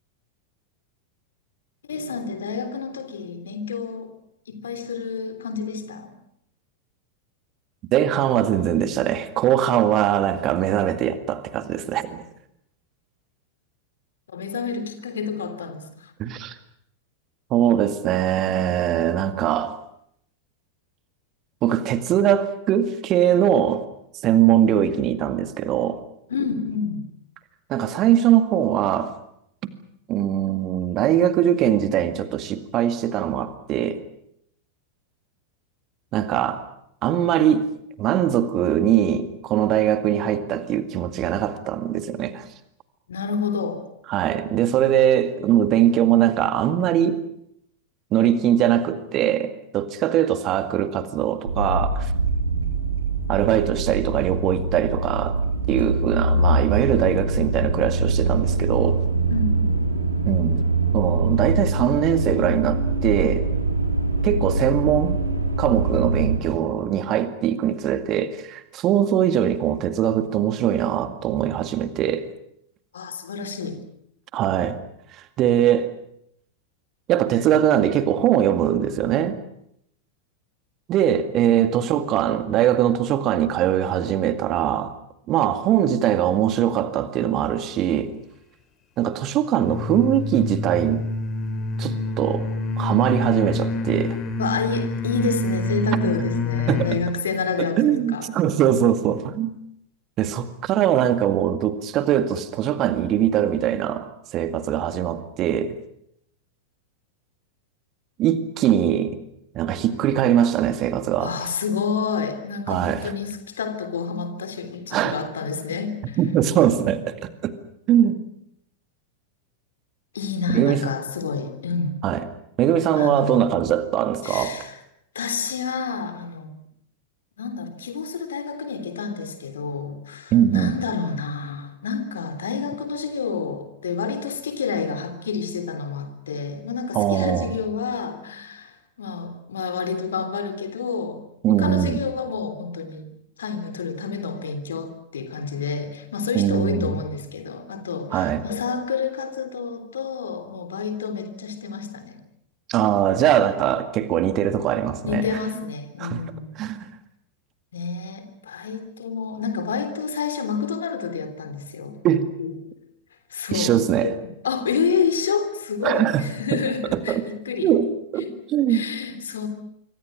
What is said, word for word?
A さんって大学の時、勉強いっぱいする感じでした？前半は全然でしたね。後半はなんか目覚めてやったって感じですね。目覚めるきっかけとかあったんですか？そうですね。なんか、僕哲学系の専門領域にいたんですけど、うんうん。なんか最初の方は、うーん、大学受験自体にちょっと失敗してたのもあって、なんか、あんまり満足にこの大学に入ったっていう気持ちがなかったんですよね。なるほど。はい。で、それで、もう勉強もなんかあんまり乗り気じゃなくって、どっちかというとサークル活動とか、アルバイトしたりとか旅行行ったりとかっていう風な、まあ、いわゆる大学生みたいな暮らしをしてたんですけど、うん。うん、その大体さんねん生ぐらいになって、結構専門科目の勉強に入っていくにつれて、想像以上にこの哲学って面白いなと思い始めて、ああ、素晴らしい。はい。で、やっぱ哲学なんで結構本を読むんですよね。で、えー図書館、大学の図書館に通い始めたら、まあ本自体が面白かったっていうのもあるし、なんか図書館の雰囲気自体、ちょっとハマり始めちゃって、わあ、いい、いいですね。贅沢ですね。大学生ならではというか。そうそうそうそう。で、そっからはなんかもうどっちかというと図書館に入り浸るみたいな生活が始まって、一気になんかひっくり返りましたね、生活が。ああ、すごい。なんか本当はにピタッとこうハマった瞬時期があったんですね。い。そうですね。いいな、なんめぐみさん、かすごい。うん。はい。めぐみさんはどんな感じだったんですか？私は、あの、なんだろう、希望する大学には行けたんですけど、うんうん。なんだろうな、なんか大学の授業で割と好き嫌いがはっきりしてたのもあって、まあ、なんかあ好きな授業あ。は、まあ、まあ割と頑張るけど、う他の授業んはもう本当に単位を取るための勉強っていう感じで、まあそういうう人多いと思うんん。ですけど、あと、まあ、はい。サークル活動と、もうバイトめっちゃしてましたね。ああ、じゃあなんか結構似てるとこありますね。似てますね。うん。ねえ、バイトも、なんかバイト最初マクドナルドでやったんですよ。一緒ですそう。ね。あ、ええ一緒すごい。びっくり。そう。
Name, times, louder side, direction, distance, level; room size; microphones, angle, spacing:
voice 1, 1.9-4.1 4.5-6.2 14.3-16.1 26.3-27.0 43.1-43.8 59.3-59.8 72.9-73.8 94.4-98.3 111.2-116.2 116.5-116.6 120.1-122.0 123.0-123.5 124.2-124.8 125.1-126.5 127.4-141.2 141.6-143.1 143.4-152.2 153.1-153.2 155.0-156.5 157.7-162.0 162.4-162.5 163.3-167.7 168.2-168.3 168.7-169.5, left 5 dB, 65° left, 3.4 m, -29 dB
voice 2, 7.9-12.2 16.2-16.5 17.5-19.8 21.6-23.8 24.2-26.0 27.7-29.1 30.1-34.0 36.1-36.6 37.0-37.6 38.0-42.4 44.1-47.2 48.1-52.1 53.3-55.4 55.7-59.0 60.2-60.6 60.9-63.4 64.2-65.2 65.6-72.3 74.3-74.8 75.4-75.9 77.1-79.3 80.9-84.9 85.3-88.1 89.0-91.0 91.8-92.4 92.8-94.2 96.7-96.9 97.6-99.5 100.2-105.8 108.2-109.2 109.5-111.4 112.7-113.1 114.9-115.2 116.2-117.5 117.9-118.2 120.5-120.8 122.0-122.2 122.6-124.6 130.3-130.7 136.9-137.5 141.4-142.0 146.3-147.0 148.1-148.4 152.7-155.2 156.0-156.2 156.6-156.8 162.0-162.2 163.5-164.1 165.8-166.2 166.5-166.6 166.9-167.2 167.6-168.2 168.5-168.8, right 10 dB, 35° right, 2.1 m, -21 dB
sound 1, 51.5-66.4, right 3 dB, 75° right, 3.5 m, -23 dB
sound 2, 89.6-97.0, left 2 dB, 30° left, 4.0 m, -26 dB
26.0 x 25.0 x 6.3 m
figure-of-eight pair, 90°, 0 cm